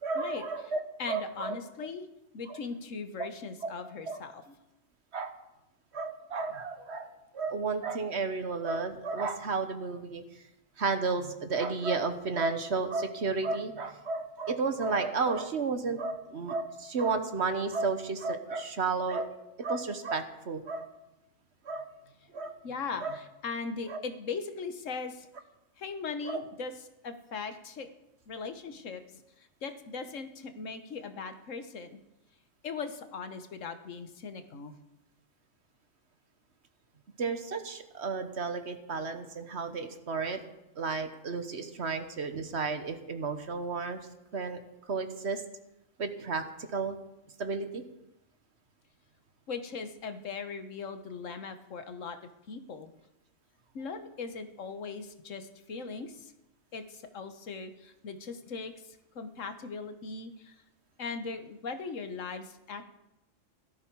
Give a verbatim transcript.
Right. And honestly, between two versions of herself. One thing I really loved was how the movie handles the idea of financial security. It wasn't like, oh, she wasn't, mm, she wants money, so she's uh, shallow. It was respectful. Yeah. And it basically says, hey, money does affect relationships. That doesn't make you a bad person. It was honest without being cynical. There's such a delicate balance in how they explore it. Like Lucy is trying to decide if emotional warmth can coexist with practical stability. Which is a very real dilemma for a lot of people. Love isn't always just feelings, it's also logistics, compatibility, and uh, whether your lives act.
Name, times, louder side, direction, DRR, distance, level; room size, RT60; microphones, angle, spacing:
voice 1, 0.0-0.8 1.1-1.6 2.5-2.6 3.2-3.3 3.6-3.7 4.1-4.2 5.1-5.3 5.9-10.4 10.8-19.3 19.6-20.9 21.6-21.9 22.3-22.6 23.0-23.2 23.9-24.0 26.2-26.5 37.2-40.4 40.8-44.0 44.3-44.6 44.9-45.4 46.0-47.0 47.4-47.8, right 4 dB, 60° right, 8 dB, 1.5 m, -32 dB
voice 2, 1.0-2.1 2.3-4.5 22.6-25.3 25.8-26.7 27.0-27.9 28.3-29.0 29.4-32.0 32.6-34.7 49.5-52.2 52.5-52.9 53.7-56.3 56.7-58.7 59.1-60.6 61.0-62.8, left 5 dB, 80° left, 9 dB, 1.5 m, -39 dB
16.5 x 13.5 x 4.7 m, 0.92 s
omnidirectional pair, 1.3 m